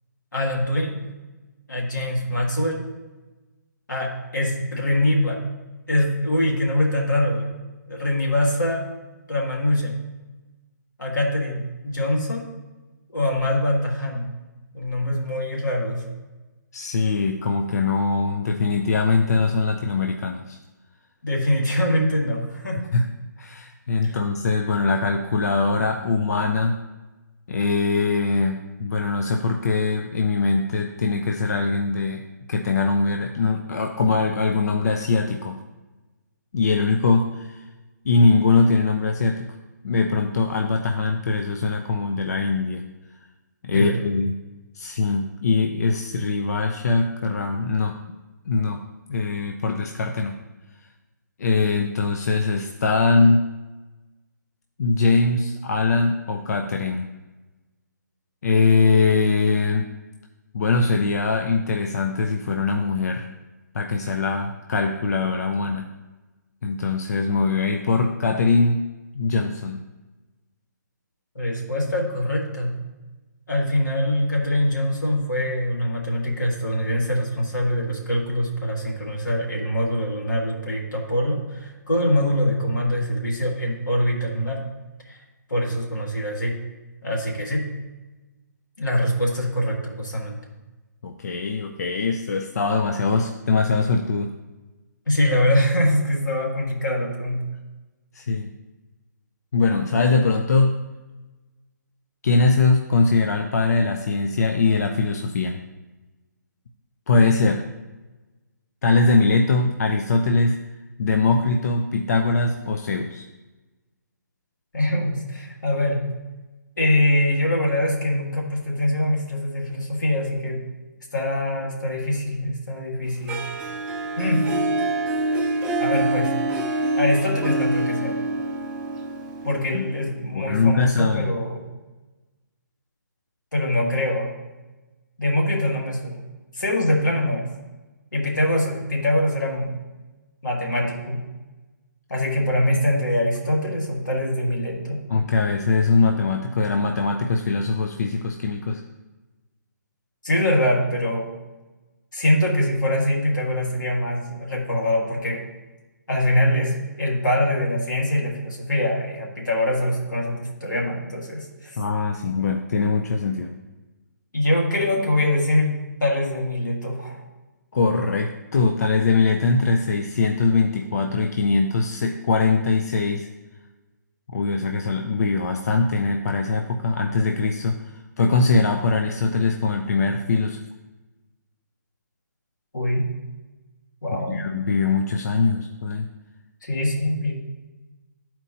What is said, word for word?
Alan Turing, a James Maxwell, a es Reniva. Es, uy, qué nombre tan raro, güey. Renivasa Ramanujan. A Katherine Johnson o a Malva Tahan. Nombres muy raros. Sí, como que no, definitivamente no son latinoamericanos. Definitivamente no. Entonces, bueno, la calculadora humana, eh, bueno, no sé por qué en mi mente tiene que ser alguien de que tenga nombre, no, como al- algún nombre asiático. Y el único, y ninguno tiene nombre asiático. De pronto Alba Taján, pero eso suena como de la India. Eh, El, sí, y es Rivasha Karam, no, no, eh, por descarte no. Eh, entonces están James, Alan o Catherine. Eh, bueno, sería interesante si fuera una mujer la que sea la calculadora humana. Entonces me voy a ir por Catherine Johnson. respuesta correcta. Al final, Katherine Johnson fue una matemática estadounidense responsable de los cálculos para sincronizar el módulo lunar del proyecto Apolo con el módulo de comando y servicio en órbita lunar. Por eso es conocida así. Así que sí, la respuesta es correcta, justamente. Ok, ok, esto estaba demasiado, demasiado suertudo. Sí, la verdad es que estaba complicada la pregunta. Sí. Bueno, ¿sabes de pronto quién es considerado el padre de la ciencia y de la filosofía? Puede ser Tales de Mileto, Aristóteles, Demócrito, Pitágoras o Zeus. A ver, eh, yo la verdad es que nunca presté atención a mis clases de filosofía, así que está, está difícil, está difícil. Mm, A ver, pues, Aristóteles no creo que sea, porque es muy Uno nunca famoso, sabe. pero, pero no creo. Demócrito no me suena. Zeus de plano no es. Y Pitágoras, Pitágoras era un matemático. Así que para mí está entre Aristóteles o Tales de Mileto. Aunque a veces esos matemáticos eran matemáticos, filósofos, físicos, químicos. Sí, es verdad, pero siento que si fuera así, Pitágoras sería más recordado porque al final es el padre de la ciencia y la filosofía. Y a Pitágoras solo se conoce por su teorema. Entonces, Ah, sí, bueno, tiene mucho sentido. yo creo que voy a decir Tales de Mileto. Correcto, Tales de Mileto entre seiscientos veinticuatro y quinientos cuarenta y seis. Uy, o sea que solo- vivió bastante en el- para esa época, antes de Cristo. Fue considerado por Aristóteles como el primer filósofo. Uy, wow. Vivió, vivió muchos años, pues. Sí, sí,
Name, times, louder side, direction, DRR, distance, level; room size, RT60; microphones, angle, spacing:
voice 1, 0.3-0.9 1.7-2.8 3.9-5.4 5.9-7.5 7.9-8.8 9.3-10.0 11.0-12.5 13.1-14.3 14.7-16.1 21.2-22.9 24.0-24.2 43.7-44.1 71.4-72.8 73.5-84.7 85.0-85.2 85.5-86.6 87.0-87.7 88.8-90.4 95.1-97.5 107.1-107.3 114.7-116.0 116.8-120.6 121.1-123.4 124.2-124.5 125.8-126.3 127.0-128.2 129.4-131.7 133.5-134.3 135.2-136.2 136.6-137.5 138.1-139.8 140.4-141.2 142.1-145.1 150.2-151.3 152.1-155.4 156.1-161.8 164.3-167.2 182.7-183.1 184.0-184.4 186.6-187.3, left 1 dB, 80° left, -2 dB, 1.7 m, -23 dB
voice 2, 16.7-20.6 22.9-23.1 23.4-26.8 27.5-35.6 36.5-37.6 38.0-39.5 39.8-42.8 43.6-44.4 44.7-47.9 48.5-48.8 49.1-50.4 51.4-53.5 54.8-57.1 58.4-59.9 60.5-63.3 63.7-65.9 66.6-68.9 69.1-69.8 91.0-94.3 98.1-98.5 99.5-100.7 102.2-105.6 107.1-107.7 108.8-110.6 111.0-113.2 129.7-129.9 130.3-131.3 145.1-148.8 161.8-163.5 167.7-173.3 174.3-177.8 178.2-180.6 184.3-186.1, left 4 dB, 60° left, 4 dB, 0.5 m, -21 dB
Harp, 123.3-130.2, right 2 dB, 10° right, 0.5 m, -26 dB
11.5 x 4.4 x 2.7 m, 1.1 s
figure-of-eight pair, 140°, 10 cm